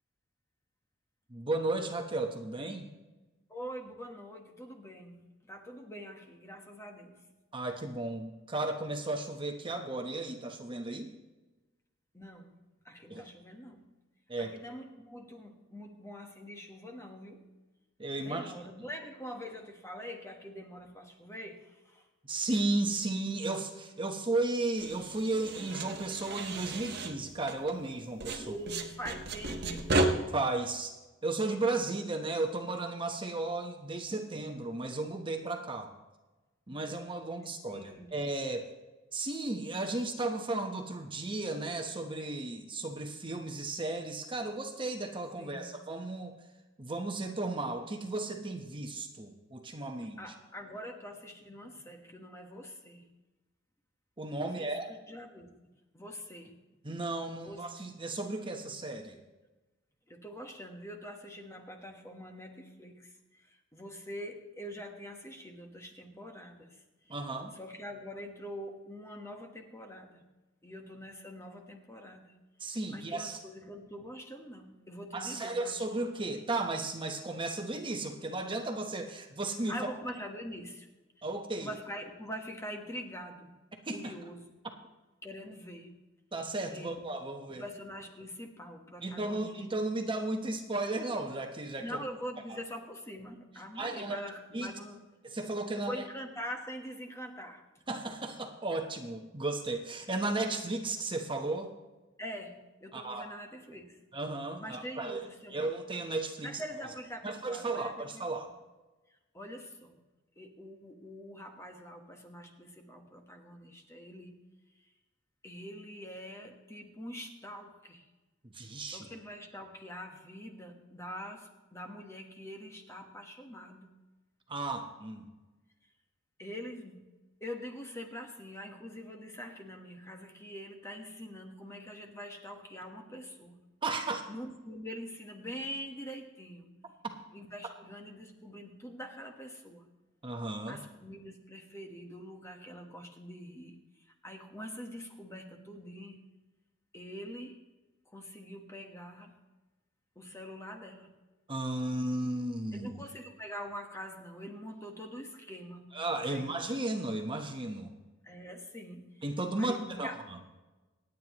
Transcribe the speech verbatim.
Boa noite, Raquel, tudo bem? Oi, boa noite, tudo bem? Tá tudo bem aqui, graças a Deus. Ah, que bom. Cara, começou a chover aqui agora. E aí, tá chovendo aí? Não, aqui não tá chovendo, não. Aqui não É, é muito, muito, muito bom assim de chuva, não, viu? eu Demora. imagino. Lembra que uma vez eu te falei que aqui demora para chover? Sim, sim. Eu, eu fui, eu fui em João Pessoa em dois mil e quinze, cara. Eu amei João Pessoa. Ih, faz tempo, viu? Faz. Eu sou de Brasília, né? Eu tô morando em Maceió desde setembro, mas eu mudei pra cá. Mas é uma longa história. Sim. É, sim, a gente estava falando outro dia, né, sobre, sobre filmes e séries. Cara, eu gostei daquela conversa. Sim. Vamos, vamos retomar. O que que você tem visto ultimamente? A- agora eu tô assistindo uma série que o nome é Você. O Não nome sei se é? tu já viu. Você. Não, não, não Você. assi- É sobre o que essa série? Eu tô gostando, viu? Eu tô assistindo na plataforma Netflix. Você, eu já tinha assistido outras temporadas. Aham. Só que agora entrou uma nova temporada. E eu tô nessa nova temporada. Sim, Mas e a, tem umas coisas que eu não tô gostando, não. Eu vou te a série é dizer. sobre o quê? Tá, mas, mas começa do início, porque não adianta você, você me Aí eu vou falar. começar do início. Ah, ok, Tu vai ficar, tu vai ficar intrigado, curioso, querendo ver. tá certo, vamos Porque lá, vamos o ver. personagem principal, o Então não, protagonista. então não me dá muito spoiler, não, já que, já que Não, eu. eu vou dizer só por cima. Ah, Ai, ela- pra, e pra não, você falou que é vou na. encantar sem desencantar. Ótimo, gostei. É na Netflix que você falou? É, eu tô vendo na Ah, Netflix. aham. Mas Ah, tem tá. outros Eu não também. tenho Netflix, Naqueles não, mas, mas aplicativos pode falar, agora pode tem. falar. Olha só, e- o, o, o rapaz lá, o personagem principal, o protagonista, ele, ele é tipo um stalker. Só Vixe, que ele vai stalkear a vida das, da mulher que ele está apaixonado. ah, hum. Ele, eu digo sempre assim, ah, inclusive eu disse aqui na minha casa que ele está ensinando como é que a gente vai stalkear uma pessoa. No filme ele ensina bem direitinho, investigando e descobrindo tudo daquela pessoa. As Aham. comidas preferidas, o lugar que ela gosta de ir. Aí, com essas descobertas tudinho, ele conseguiu pegar o celular dela. Ele não Hum. conseguiu pegar uma casa, não. Ele montou todo o esquema Ah, para eu pegar. imagino, eu imagino. É, sim. Tem toda uma Aí, trama.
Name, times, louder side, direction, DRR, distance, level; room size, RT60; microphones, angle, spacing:
voice 1, 1.3-2.9 7.5-11.1 13.1-13.2 14.3-14.5 18.0-18.5 22.2-28.5 30.3-30.9 31.2-35.9 36.7-38.6 39.1-46.3 46.8-50.2 54.2-54.9 56.8-59.2 67.1-67.5 72.6-73.4 75.1-79.8 81.2-81.7 83.9-84.1 86.3-87.6 89.0-92.0 92.5-92.6 93.8-94.2 94.5-94.7 95.2-96.1 97.9-101.7 102.9-103.3 104.1-105.2 105.5-106.5 107.2-108.5 118.5-119.1 124.5-125.3 133.8-134.3 140.2-140.8 151.5-152.9 155.9-157.9 159.2-160.1, right 2 dB, 25° right, 3 dB, 1.1 m, -34 dB
voice 2, 3.5-7.2 12.1-12.5 12.8-13.9 14.4-17.5 18.2-22.1 28.4-29.9 37.7-38.1 45.4-45.7 50.2-53.0 54.4-55.5 55.9-56.5 57.4-57.7 60.1-66.8 67.5-70.2 70.6-72.4 72.9-75.8 79.7-80.9 81.6-83.5 83.9-84.5 85.2-86.0 86.7-87.0 87.6-89.6 91.8-95.2 95.7-97.6 102.2-104.0 104.6-105.7 106.4-108.5 109.3-110.0 110.4-114.3 115.4-118.0 118.9-123.9 126.4-127.0 127.4-133.6 134.3-136.7 137.3-139.8 140.7-143.8 144.2-146.4 146.9-147.6 148.1-149.3 150.1-151.1 152.7-155.9 156.3-156.6 158.2-159.2 159.6-160.2, equal, 15° left, 3 dB, 1.3 m, -44 dB
sound 1, 24.8-27.9 28.2-30.1, right 2 dB, 60° right, 1.3 m, -34 dB
26.0 x 9.4 x 3.1 m, 1.1 s
head